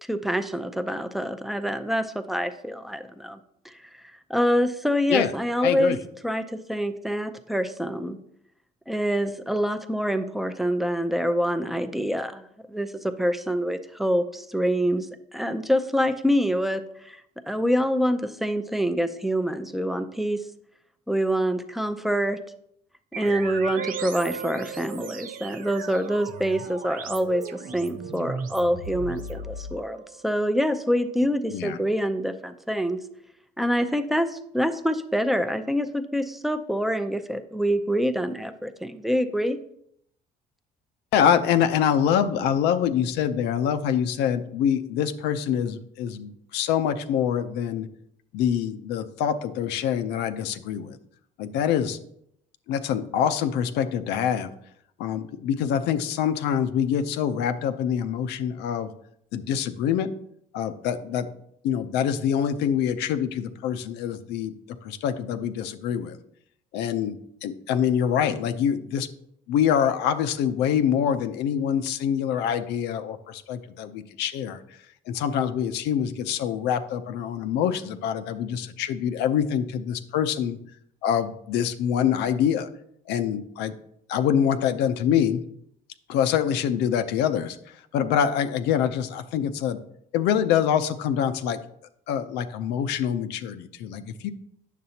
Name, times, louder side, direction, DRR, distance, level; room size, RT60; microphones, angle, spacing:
voice 1, 0.0-3.4 3.6-4.0 4.3-6.0 6.2-8.2 8.9-20.4 21.1-22.4 23.1-33.0 33.6-39.6, equal, ahead, 9 dB, 0.5 m, -26 dB
voice 2, 5.6-6.0 31.5-31.8 41.1-47.9 48.3-51.0 51.4-52.0 52.7-54.5 55.0-58.9 59.3-60.1 60.5-61.3 61.6-64.5 64.8-66.2 66.7-69.1 69.5-74.6 75.1-80.6 81.0-82.7 83.1-83.8 84.1-85.4 86.1-87.6 87.9-89.8 90.1-91.6 92.1-94.3, left 9 dB, 85° left, 9 dB, 0.6 m, -25 dB
sound 1, 23.1-30.3, right 4 dB, 55° right, 0.7 m, -36 dB
9.2 x 6.7 x 2.8 m, 0.72 s
cardioid pair, 110°, 17 cm